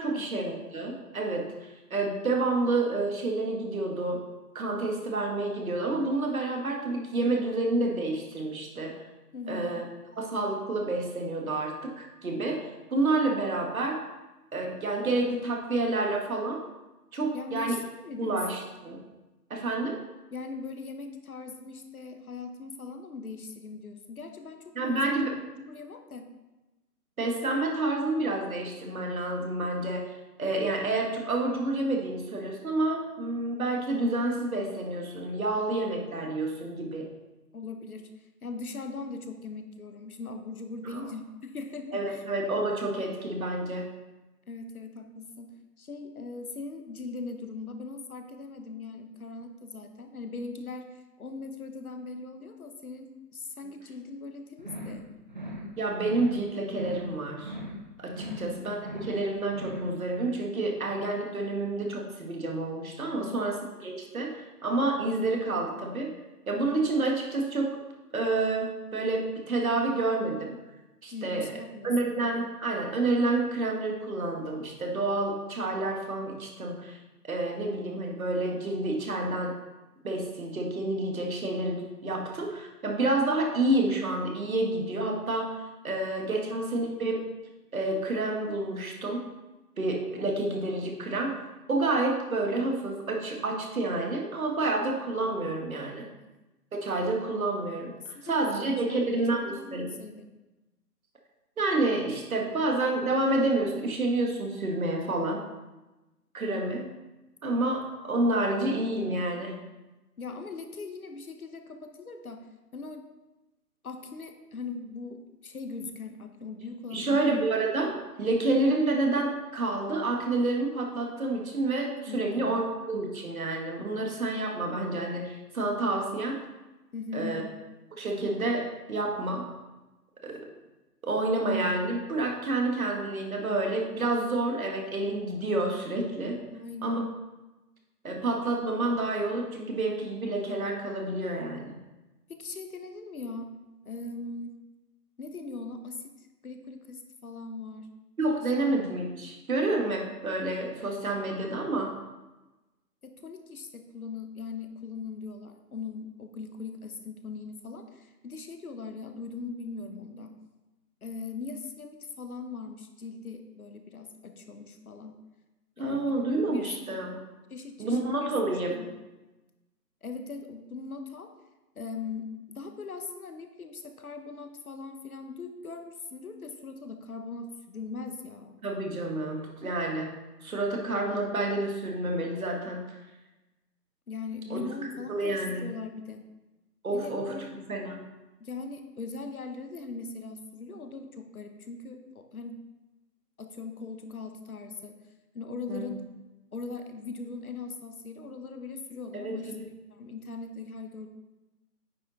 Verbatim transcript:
Çok işe yaradı. Evet. Eee, devamlı, ııı, şeylere gidiyordu, kan testi vermeye gidiyordu ama bununla beraber tabii ki yeme düzenini de değiştirmişti. Hı Eee, hı. daha sağlıklı besleniyordu artık gibi. Bunlarla beraber, eee, yani gerekli takviyelerle falan çok, Yani, yani değiştirdi mi biraz? ulaştı. Efendim? Yani, böyle, yemek tarzımı, işte, hayatımı falan da mı değiştireyim diyorsun? Gerçi ben çok Yani, bence be abur cubur yemem de. beslenme tarzını biraz değiştirmen lazım bence. Eee, yani, eğer çok abur cubur yemediğini söylüyorsun ama, ımm, belki de düzensiz besleniyorsun, yağlı yemekler yiyorsun gibi. Olabilir. Ya, dışarıdan da çok yemek yiyorum. Şimdi abur cubur deyince yani. Evet, evet, o da çok etkili bence. Evet, evet, haklısın. Şey, eee, senin cildin ne durumda? Ben onu fark edemedim, yani, karanlıkta zaten. Hani, benimkiler on metre öteden belli oluyor da senin sanki cildin, böyle, temiz de. Ya, benim cilt lekelerim var açıkçası. Ben lekelerimden çok muzdaribim çünkü ergenlik dönemimde çok sivilcem olmuştu ama sonrasında geçti ama izleri kaldı tabii. Ya, bunun için de açıkçası çok, eee, böyle bir tedavi görmedim. Hımm, İşte, şey yapmıyorsun. önerilen Aynen, önerilen kremleri kullandım, işte, doğal çaylar falan içtim. Eee, ne bileyim, hani, böyle cildi içeriden besleyecek, yenileyecek şeyleri d yaptım. Ya, biraz daha iyiyim şu anda, iyiye gidiyor. Hatta, eee, geçen sene bir, eee, krem bulmuştum, bir leke giderici krem. O gayet böyle hafif açı açtı yani ama bayağıdır kullanmıyorum yani. Kaç aydır kullanmıyorum. Aslında güzel, Sadece çok lekelerimden çok muzdaribim. olmasaydı. Yani, işte, bazen devam edemiyorsun, üşeniyorsun sürmeye falan kremi ama onun harici iyiyim yani. Ya, ama leke yine bir şekilde kapatılır da ben o akne, hani, bu şey gözüken akne, o büyük olan Şöyle bu akne. arada, lekelerim de neden kaldı? Aknelerimi patlattığım için ve sürekli Hımm. oynadığım için yani. Bunları sen yapma bence, hani, sana tavsiyem, Hı hı, hı eee, hı. bu şekilde yapma. Eee, oynama yani. Bırak kendi kendiliğine böyle biraz zor, evet, elin gidiyor sürekli ama, Aynen. eee, patlatmaman daha iyi olur çünkü benimki gibi lekeler kalabiliyor yani. Peki şey denedin mi ya? Emm, ne deniyor ona? Asit, glikolik asit falan var. Yok, Hiç denemedim hiç. Görüyorum hep böyle sosyal medyada ama E, tonik işte kullanın yani kullanın diyorlar. Onun o glikolik asitin toniğini falan. Bir de şey diyorlar ya, duydun mu bilmiyorum onu da. Eee, niasinamid falan varmış. Cildi böyle biraz açıyormuş falan. Yani A! bir Duymamıştım. çeşit Bunu çeşit bir not sürü alayım. şey. Evet, evet, bunu not al. Emm, daha böyle aslında ne bileyim işte karbonat falan filan duyup görmüşsündür de surata da karbonat sürülmez ya. Tabii canım, yani surata karbonat bence de sürülmemeli zaten. Yani O limon falan sıkıntılı yani. karıştırıyorlar bir de. Of, Yine of, böyle çok fena. yani özel yerlere de hani mesela sürülüyor. O da çok garip. Çünkü o hani atıyorum koltuk altı tarzı. Hani Hı oraların hı. oralar vücudun en hassas yeri. Oralara bile sürüyorlar ama Evet, işte tabii. bilmiyorum internette her gördüğüm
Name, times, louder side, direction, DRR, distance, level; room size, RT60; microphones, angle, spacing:
voice 1, 0.0-4.2 4.6-8.9 9.5-9.8 10.2-14.0 14.5-16.6 17.1-17.8 18.2-19.0 19.5-19.9 24.8-25.3 27.2-37.0 40.8-41.0 41.9-43.9 55.8-57.6 58.0-58.8 59.0-63.6 63.8-66.1 66.5-67.7 68.1-70.6 71.0-71.5 71.8-77.0 77.2-79.5 80.0-87.2 87.7-89.2 89.8-91.3 91.7-96.0 96.7-99.9 101.6-105.4 106.3-106.9 107.4-109.6 116.9-126.4 127.1-127.4 128.0-128.6 128.9-129.4 130.2-130.3 131.0-136.4 136.8-137.0 138.0-141.8 148.2-151.9 165.8-167.2 167.8-168.7 178.6-180.1 180.4-183.0 184.5-184.6 185.1-185.7 186.8-187.3 187.7-188.0 195.7-195.8 199.2-199.6, right 2 dB, 55° right, 1 dB, 1.9 m, -29 dB
voice 2, 9.3-9.7 17.3-18.4 20.3-26.3 37.5-42.2 44.5-45.5 45.8-55.1 58.3-58.8 63.2-63.6 71.1-72.2 86.0-86.6 96.2-96.3 98.0-100.3 106.5-106.8 110.2-112.5 112.7-113.0 113.8-117.5 122.1-122.6 126.9-127.6 136.5-137.1 142.3-143.5 143.8-144.6 145.2-147.9 148.6-148.7 153.0-160.3 161.0-165.2 165.8-166.1 166.5-166.7 167.5-168.3 168.7-169.0 170.0-171.3 171.7-178.6 184.1-186.2 186.9-187.5 188.4-192.6 193.4-195.0 195.3-196.0 196.5-199.5 199.9-201.1, left 4 dB, 60° left, 6 dB, 1.1 m, -40 dB
sound 1, 54.6-55.0 55.3-55.7 56.0-56.4 56.7-57.1 57.4-57.8 58.1-58.5 58.8-59.2 59.5-59.9, equal, 30° right, 0.7 m, -39 dB
9.6 x 5.5 x 4.0 m, 1.1 s
figure-of-eight pair, 160°, 50 cm